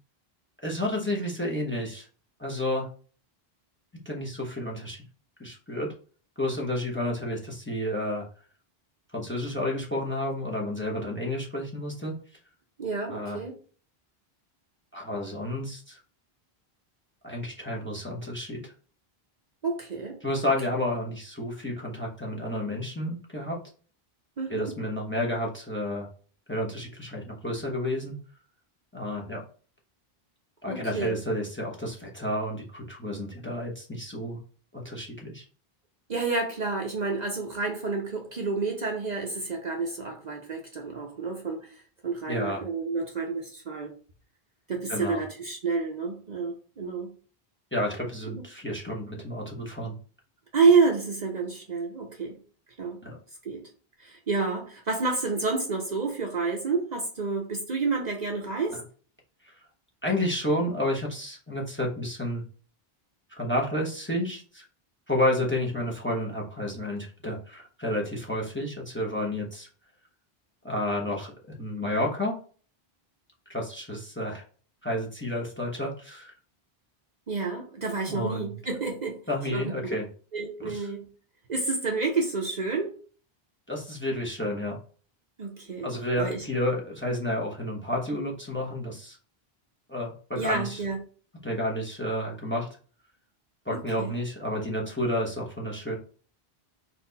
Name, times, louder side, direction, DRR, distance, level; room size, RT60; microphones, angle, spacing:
voice 1, 0.6-2.1 2.4-2.9 4.0-5.0 5.4-5.9 6.4-8.3 9.1-12.1 13.1-13.4 14.9-16.0 17.2-18.7 20.2-23.6 24.5-26.1 26.5-28.1 28.9-29.4 30.6-34.4 34.7-35.4 42.3-42.6 44.9-45.2 47.7-49.9 53.0-53.2 59.4-59.5 60.0-62.4 63.3-64.6 65.1-69.7 70.6-71.3 71.6-72.4 73.5-74.4 74.8-76.3 78.1-78.5 79.3-80.1 80.6-80.9 83.7-84.8 85.8-89.2 89.9-90.8 91.4-92.7 93.6-96.0, left 1 dB, 10° left, -1 dB, 0.9 m, -30 dB
voice 2, 12.8-13.5 19.6-20.2 24.4-24.7 30.7-31.2 36.1-41.6 42.0-43.9 44.7-47.1 50.5-52.4 52.8-53.0 53.4-53.6 54.0-58.8 77.3-79.2 79.5-80.0 80.3-81.1 81.5-83.0 85.4-85.9 86.2-86.4 90.4-91.0 93.7-94.1, right 4 dB, 50° right, 1 dB, 0.7 m, -29 dB
4.3 x 2.5 x 3.9 m, 0.41 s
omnidirectional pair, 1.0 m